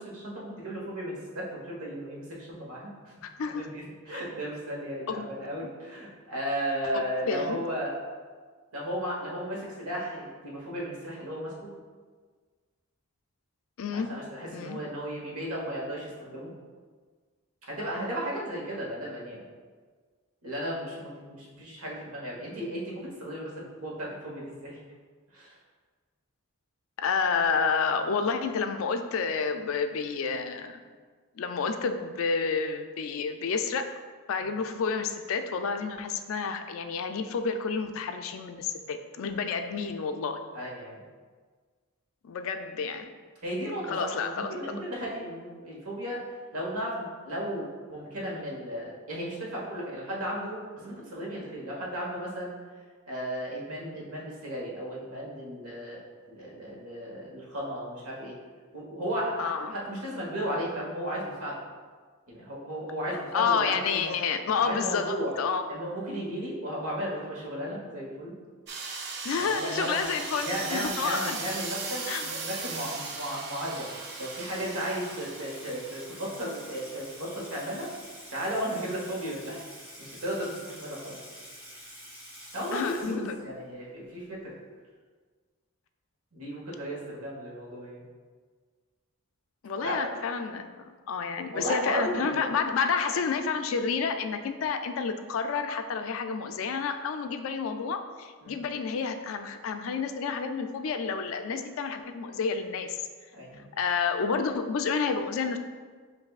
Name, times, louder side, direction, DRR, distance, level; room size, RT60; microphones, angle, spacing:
voice 1, 0.0-3.1 3.5-7.9 8.7-11.7 13.9-16.5 17.7-19.4 20.4-24.8 25.3-25.6 40.5-41.0 43.4-46.2 46.5-52.6 53.1-56.0 56.3-58.4 58.7-61.6 62.3-64.1 64.6-65.3 65.7-68.4 69.3-70.1 70.4-73.9 74.2-77.9 78.3-79.6 80.0-81.2 82.5-84.5 86.3-88.0 89.8-90.0 91.5-92.5 98.4-98.5 103.3-103.7, equal, 90° right, -4 dB, 1.2 m, -35 dB
voice 2, 3.2-3.7 5.1-5.3 6.9-7.6 13.8-14.1 14.5-14.8 27.0-30.8 31.4-33.9 34.3-40.4 42.2-43.1 43.9-44.8 59.4-59.8 63.3-65.6 69.2-71.4 72.1-72.3 82.7-83.3 89.6-103.0 103.8-105.6, left 5 dB, 70° left, 7 dB, 0.3 m, -30 dB
sound 1, 68.7-77.3, right 4 dB, 50° right, 0.5 m, -38 dB
Water tap faucet / Sink (filling or washing), 69.9-83.6, equal, 10° right, 1.1 m, -47 dB
7.8 x 2.6 x 2.4 m, 1.5 s
head